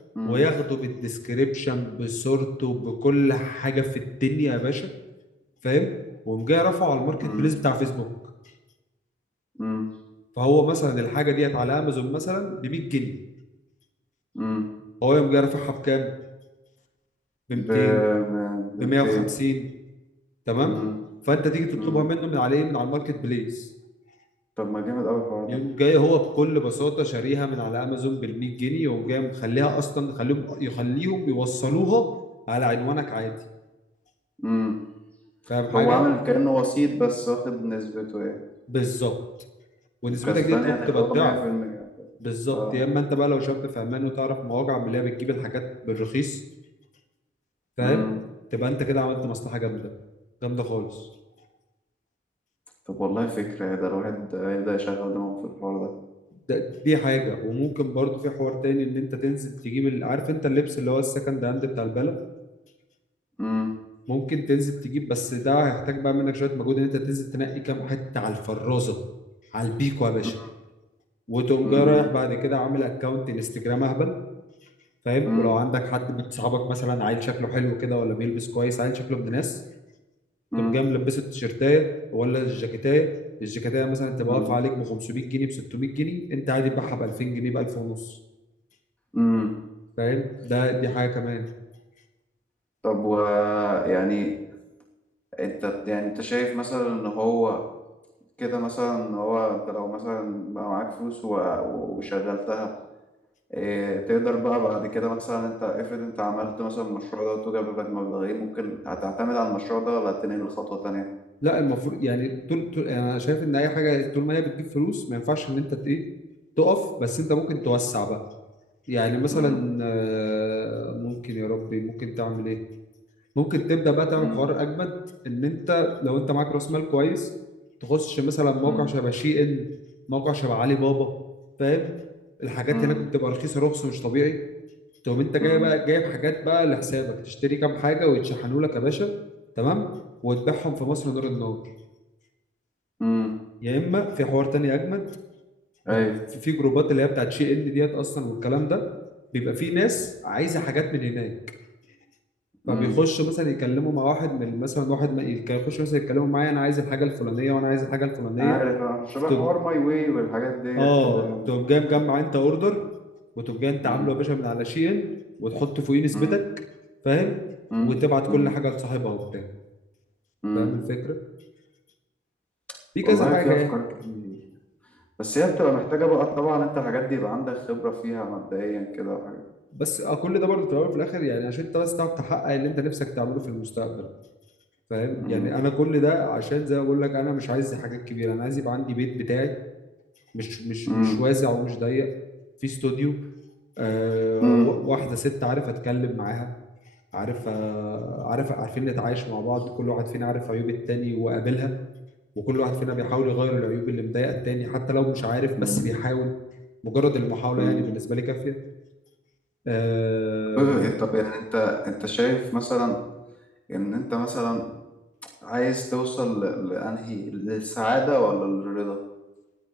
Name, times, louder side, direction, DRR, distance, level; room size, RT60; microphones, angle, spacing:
voice 1, 0.2-4.9 5.6-5.9 6.3-8.0 10.4-13.1 15.0-16.1 17.5-18.1 18.8-19.6 20.5-20.8 21.3-23.7 25.5-32.1 32.5-33.3 35.5-36.0 38.7-39.2 40.0-41.3 42.2-46.4 47.8-48.1 48.5-49.9 50.4-51.0 56.5-62.1 64.1-68.9 69.5-70.3 71.3-74.1 75.0-79.6 80.6-83.1 83.4-88.2 90.0-91.5 111.4-116.0 116.6-118.2 118.9-122.6 123.3-124.9 125.2-127.3 127.8-129.6 130.1-131.1 131.6-131.9 132.4-134.4 135.0-139.1 139.6-139.9 140.2-141.6 143.6-145.1 146.5-148.8 149.3-151.3 152.7-158.6 159.3-159.5 160.8-162.8 163.5-165.1 165.4-166.4 167.0-167.4 167.8-169.5 170.5-171.2 172.9-173.7 179.7-184.1 184.9-189.5 190.3-192.1 192.6-193.2 193.8-196.5 197.1-201.7 202.5-206.3 206.8-208.5 209.6-210.9, left 1 dB, 40° left, 5 dB, 1.7 m, -24 dB
voice 2, 14.3-14.7 17.5-19.3 20.6-20.9 21.8-22.0 24.6-25.6 34.4-34.8 35.7-38.4 40.1-42.1 42.5-42.8 47.8-48.2 52.9-55.9 63.4-63.7 70.4-70.5 71.6-72.0 75.2-75.5 80.5-80.8 84.3-84.5 89.1-89.5 92.8-94.3 95.3-97.6 98.4-102.7 103.5-111.0 119.3-119.6 124.2-124.4 128.7-128.8 132.7-133.0 135.4-135.7 143.0-143.3 145.9-146.1 152.6-152.9 158.4-161.5 163.8-164.1 166.1-166.4 167.7-168.0 168.3-168.5 170.4-170.7 173.1-174.4 175.2-179.4 185.2-185.5 190.9-191.2 194.4-194.7 205.6-205.9 207.6-207.8 210.5-213.0 213.7-214.6 215.4-219.0, equal, 10° left, -1 dB, 2.7 m, -26 dB
20.0 x 15.5 x 3.1 m, 1.0 s
head